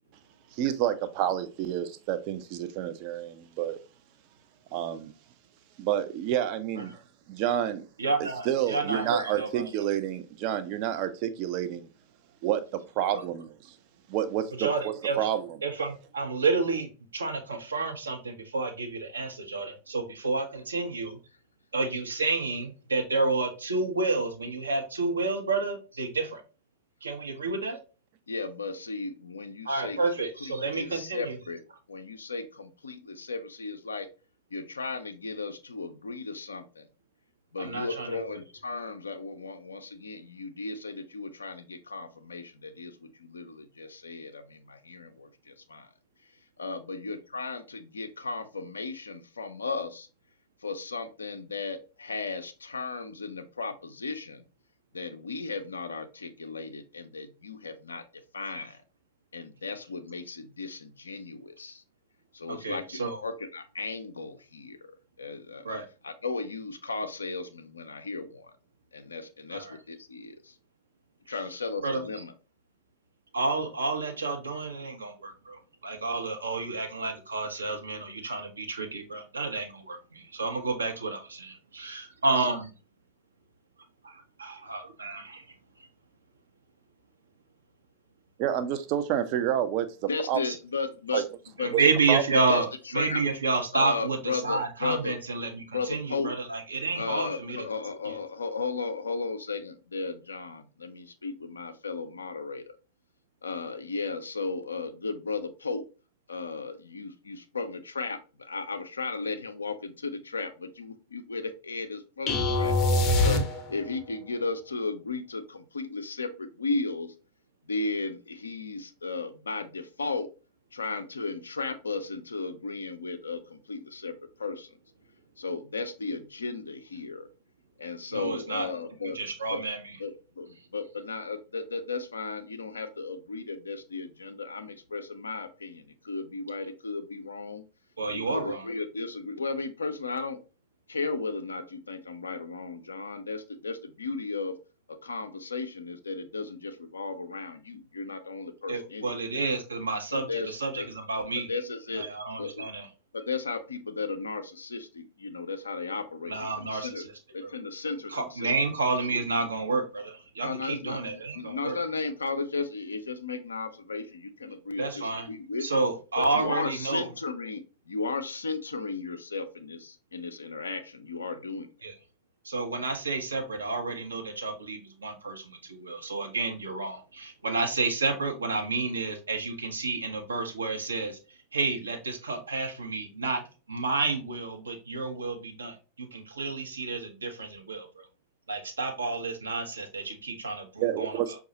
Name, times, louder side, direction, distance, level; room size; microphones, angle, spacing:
voice 1, 0.5-3.8 4.7-5.1 5.8-7.0 7.3-7.8 8.5-11.9 12.4-12.6 13.0-13.5 14.1-15.4 88.4-90.4 91.1-91.2 91.7-91.8 92.1-92.2 190.8-191.4, right 11 dB, 45° right, 0.5 m, -29 dB
voice 2, 8.0-9.6 13.1-13.2 14.5-15.3 15.6-21.2 21.7-26.4 27.0-27.8 29.6-31.4 37.6-38.2 58.5-58.7 62.5-63.2 65.6-65.9 69.5-69.8 71.8-72.0 73.3-81.2 81.8-82.7 84.4-85.2 90.4-90.6 91.6-97.6 98.0-98.2 128.1-128.7 129.1-130.0 138.0-138.7 148.7-151.5 151.9-152.9 156.3-157.0 157.4-157.5 158.1-161.8 164.8-165.3 165.6-167.1 171.8-171.9 172.4-188.0 188.5-191.2, right 3 dB, 75° right, 0.8 m, -30 dB
voice 3, 28.3-30.0 30.4-31.6 31.9-34.1 34.5-36.9 37.5-45.9 46.6-50.1 50.6-54.4 54.9-58.0 58.3-58.8 59.3-61.8 62.3-64.9 65.2-68.5 68.9-70.5 71.3-72.3 90.1-91.2 91.6-91.7 92.3-92.6 92.9-93.2 93.7-95.2 95.7-96.3 97.0-102.7 103.4-105.8 106.3-113.4 113.7-117.1 117.7-120.3 120.7-124.1 124.4-124.7 125.4-127.3 127.8-129.2 129.5-129.7 130.0-137.6 138.1-140.4 140.9-144.5 144.9-149.1 150.1-150.9 151.5-152.1 152.4-152.7 153.1-157.0 157.3-158.6 160.4-165.8 166.2-171.7, left 4 dB, 75° left, 0.4 m, -35 dB
sound 1, 112.3-114.0, left 2 dB, 30° left, 0.6 m, -24 dB
5.3 x 2.3 x 2.8 m
figure-of-eight pair, 90°, 0 cm